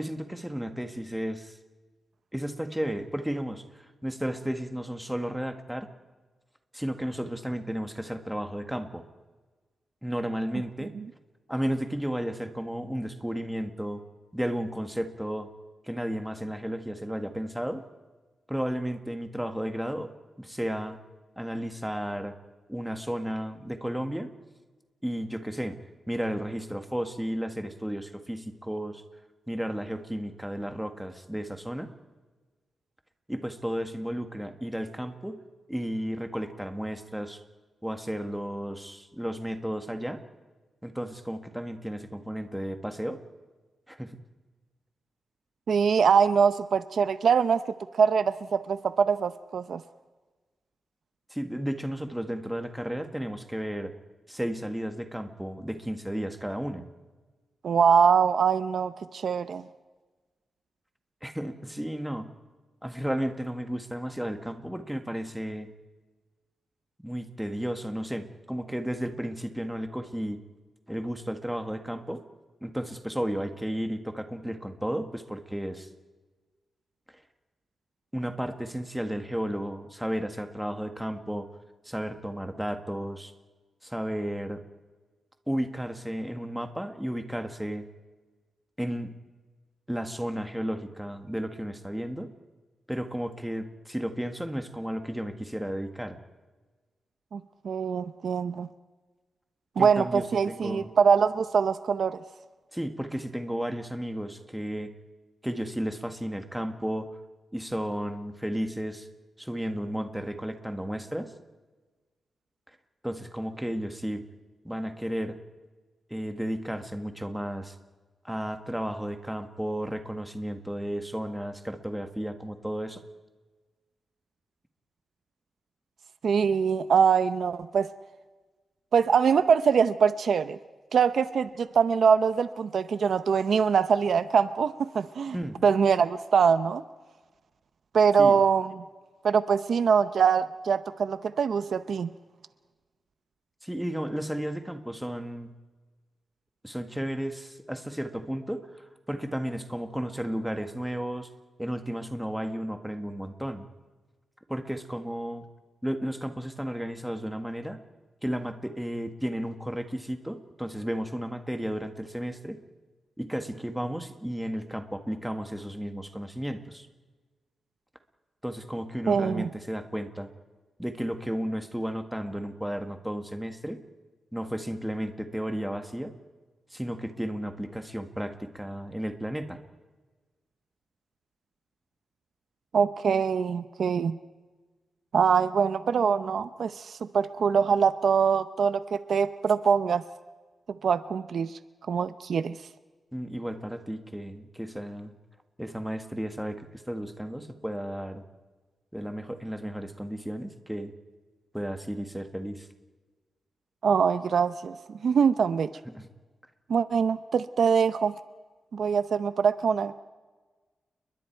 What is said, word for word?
siento que hacer una tesis es, es hasta chévere, porque digamos, nuestras tesis no son solo redactar, sino que nosotros también tenemos que hacer trabajo de campo. Normalmente, a menos de que yo vaya a hacer como un descubrimiento de algún concepto que nadie más en la geología se lo haya pensado, probablemente mi trabajo de grado sea analizar una zona de Colombia y yo qué sé, mirar el registro fósil, hacer estudios geofísicos, mirar la geoquímica de las rocas de esa zona. Y pues todo eso involucra ir al campo y recolectar muestras o hacer los, los métodos allá. Entonces como que también tiene ese componente de paseo. Sí, ay no, súper chévere. Claro, no es que tu carrera sí se presta para esas cosas. Sí, de hecho nosotros dentro de la carrera tenemos que ver seis salidas de campo de quince días cada una. Wow, ay no, qué chévere. Sí, no. A mí realmente no me gusta demasiado el campo porque me parece muy tedioso, no sé, como que desde el principio no le cogí el gusto al trabajo de campo, entonces pues obvio hay que ir y toca cumplir con todo, pues porque es una parte esencial del geólogo, saber hacer trabajo de campo, saber tomar datos, saber ubicarse en un mapa y ubicarse en la zona geológica de lo que uno está viendo. Pero como que si lo pienso no es como a lo que yo me quisiera dedicar. Ok, entiendo. Bueno, pues sí, tengo... sí, para los gustos los colores. Sí, porque sí tengo varios amigos que, que yo sí les fascina el campo y son felices subiendo un monte recolectando muestras. Entonces como que ellos sí van a querer eh, dedicarse mucho más a trabajo de campo, reconocimiento de zonas, cartografía, como todo eso. Sí, ay no, pues, pues a mí me parecería súper chévere. Claro que es que yo también lo hablo desde el punto de que yo no tuve ni una salida de campo, mm. Entonces me hubiera gustado, ¿no? Pero, sí. pero pues sí, no, ya, ya tocas lo que te guste a ti. Sí, y digamos, las salidas de campo son... son chéveres hasta cierto punto, porque también es como conocer lugares nuevos, en últimas uno va y uno aprende un montón, porque es como, lo, los campos están organizados de una manera que la mate, eh, tienen un correquisito, entonces vemos una materia durante el semestre y casi que vamos y en el campo aplicamos esos mismos conocimientos. Entonces como que uno oh. realmente se da cuenta de que lo que uno estuvo anotando en un cuaderno todo un semestre no fue simplemente teoría vacía, sino que tiene una aplicación práctica en el planeta. Ok, ok. Ay, bueno, pero no, pues súper cool. Ojalá todo, todo lo que te propongas se pueda cumplir como quieres. Igual para ti, que, que esa, esa maestría, esa beca que estás buscando se pueda dar de la mejor, en las mejores condiciones y que puedas ir y ser feliz. Ay, gracias. Tan bello. Bueno, te, te dejo. Voy a hacerme por acá una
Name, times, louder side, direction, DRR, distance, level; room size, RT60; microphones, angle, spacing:
voice 1, 0.0-1.5 2.3-5.9 6.7-9.1 10.0-10.9 11.5-14.0 14.3-15.5 15.9-17.8 18.5-20.1 20.4-21.0 21.4-22.4 22.7-24.3 25.0-25.8 26.1-29.0 29.5-31.9 33.3-35.4 35.7-37.4 37.8-40.2 40.8-43.2 43.9-44.2 51.3-53.9 54.3-56.8 61.2-62.3 62.8-65.7 67.0-70.4 70.9-72.2 72.6-75.9 78.1-81.5 81.9-83.3 83.8-84.6 85.5-87.9 88.8-89.1 89.9-92.3 92.9-96.2 99.8-100.9 102.7-105.0 105.4-107.2 107.5-109.1 109.4-111.3 113.0-114.3 114.7-115.4 116.1-117.7 118.2-123.0 135.3-135.6 138.2-138.4 143.6-145.5 146.6-148.7 149.1-151.3 151.6-153.7 154.5-155.5 155.8-157.8 158.2-162.6 163.2-166.9 168.4-170.3 170.8-173.8 174.3-176.1 176.7-179.6 193.1-195.1 195.6-198.2 198.9-200.9 201.5-202.7 205.9-206.1, equal, 5° right, 6 dB, 1.7 m, -33 dB
voice 2, 45.7-47.6 47.9-49.8 57.6-59.6 97.3-98.7 99.8-102.2 126.2-127.9 128.9-130.6 130.9-135.4 135.6-136.8 137.9-138.7 139.2-142.1 169.1-169.5 182.7-184.2 185.1-190.0 190.8-191.5 191.9-192.6 203.8-204.7 205.0-205.7 206.7-208.1 208.7-209.9, right 6 dB, 65° right, 12 dB, 0.7 m, -23 dB
30.0 x 22.0 x 4.6 m, 1.3 s
wide cardioid pair, 140°, 0 cm